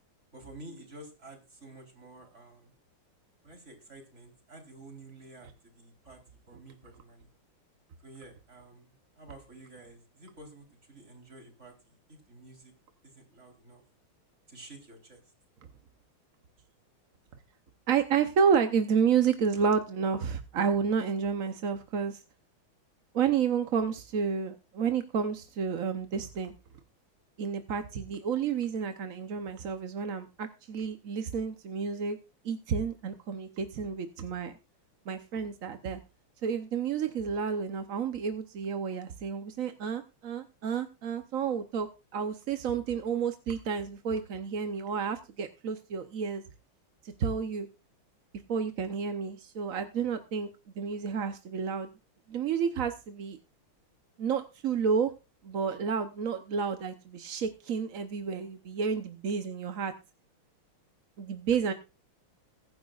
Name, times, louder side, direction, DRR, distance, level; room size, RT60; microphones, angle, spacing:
voice 1, 0.3-2.7 3.4-6.2 6.5-7.3 8.0-12.7 13.0-13.8 14.5-15.2, right 2 dB, 30° right, 3 dB, 4.2 m, -51 dB
voice 2, 17.9-22.2 23.1-26.5 27.4-32.2 32.4-34.6 35.1-36.0 36.4-41.9 42.1-46.4 47.0-47.7 48.5-50.5 50.8-51.9 52.3-53.4 54.2-55.1 55.4-59.9 61.2-61.7, right 6 dB, 50° right, 8 dB, 1.1 m, -30 dB
22.0 x 10.5 x 2.4 m, 0.29 s
omnidirectional pair, 2.3 m